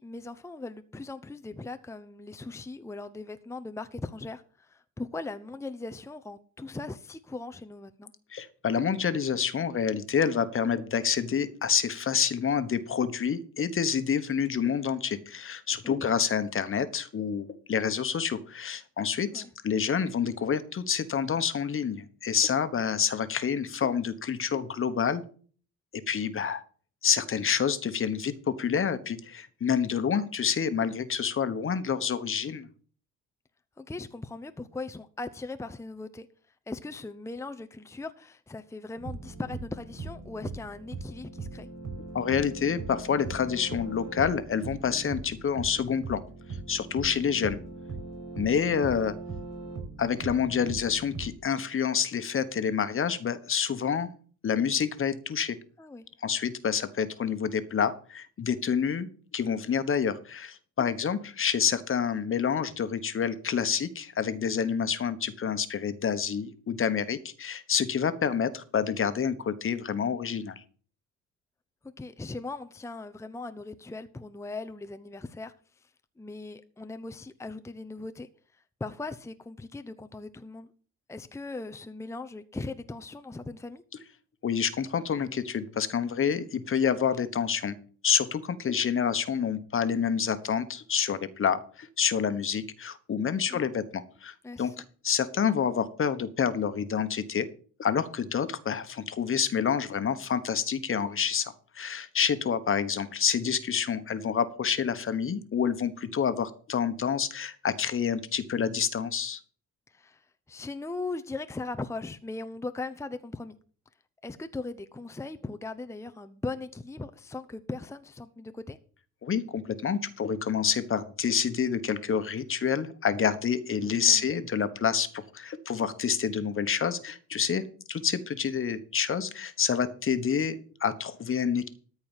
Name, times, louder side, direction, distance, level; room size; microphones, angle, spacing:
voice 1, 0.0-8.1 15.8-16.2 19.3-19.5 33.8-36.3 36.7-41.7 55.8-56.0 71.8-75.5 75.8-75.9 76.2-80.7 81.1-83.8 93.5-93.6 94.4-94.8 109.9-113.6 114.2-118.8 124.1-124.3, left 3 dB, 10° left, 0.7 m, -39 dB
voice 2, 8.3-25.2 26.1-26.6 27.0-32.7 42.1-46.2 46.7-47.6 48.4-49.1 50.0-54.1 54.4-55.6 56.2-70.5 84.4-87.7 88.0-94.7 95.0-97.5 97.8-109.4 119.2-127.6 127.9-131.7, left 7 dB, 45° left, 1.2 m, -28 dB
sound 1, 39.0-51.3, right 3 dB, 55° right, 6.3 m, -40 dB
13.5 x 4.8 x 7.3 m
cardioid pair, 90°, 30 cm